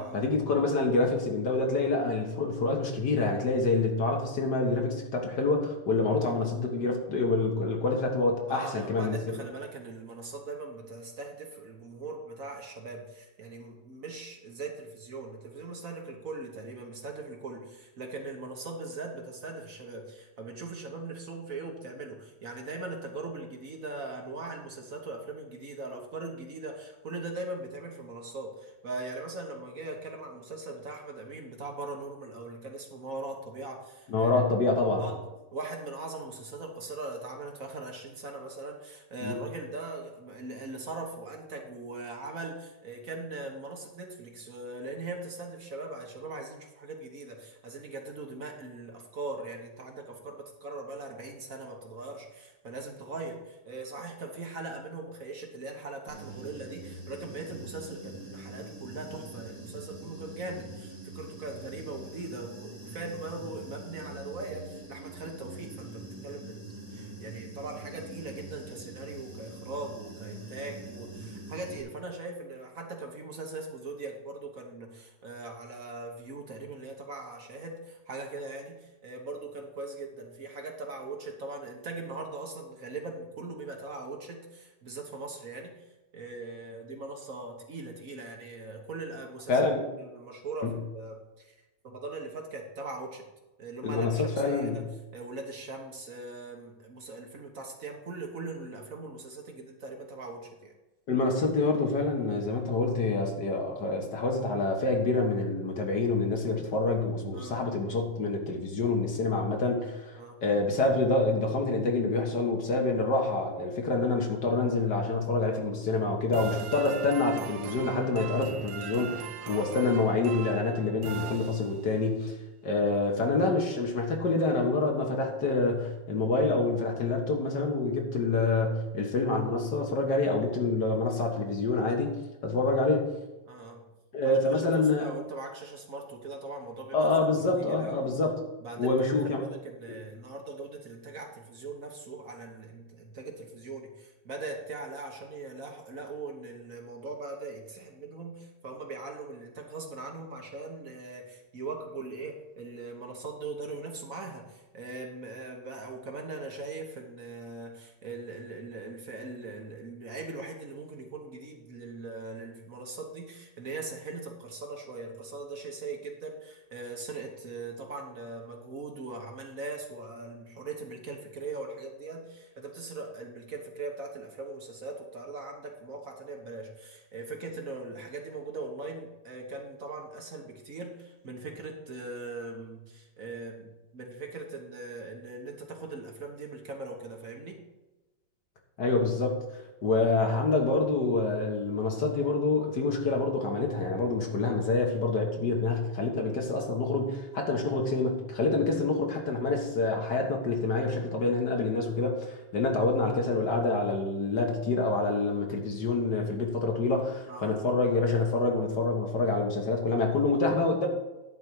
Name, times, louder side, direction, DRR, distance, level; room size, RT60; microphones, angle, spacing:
voice 1, 0.0-9.4 34.1-35.0 39.2-39.4 89.5-89.8 90.6-90.7 93.8-94.8 101.1-110.2 110.4-122.3 122.6-132.2 132.4-133.1 134.1-135.1 136.9-138.4 138.8-139.4 188.8-189.4 189.8-210.9, left 3 dB, 70° left, 1 dB, 2.2 m, -27 dB
voice 2, 8.5-34.3 35.0-35.2 35.5-66.6 66.9-89.6 90.0-91.5 91.8-93.2 93.6-94.8 95.1-100.7 107.3-107.6 110.1-110.4 119.4-119.6 122.9-123.3 132.6-132.7 133.4-133.9 134.2-137.1 137.7-137.9 138.6-187.6 201.8-201.9 207.3-207.6, right 3 dB, 50° right, 2 dB, 1.6 m, -40 dB
Human voice / Buzz, 56.1-71.8, right 2 dB, 10° right, 2.2 m, -44 dB
sound 1, 116.3-122.1, right 11 dB, 75° right, 1.1 m, -40 dB
11.0 x 4.4 x 7.9 m, 1.1 s
omnidirectional pair, 1.9 m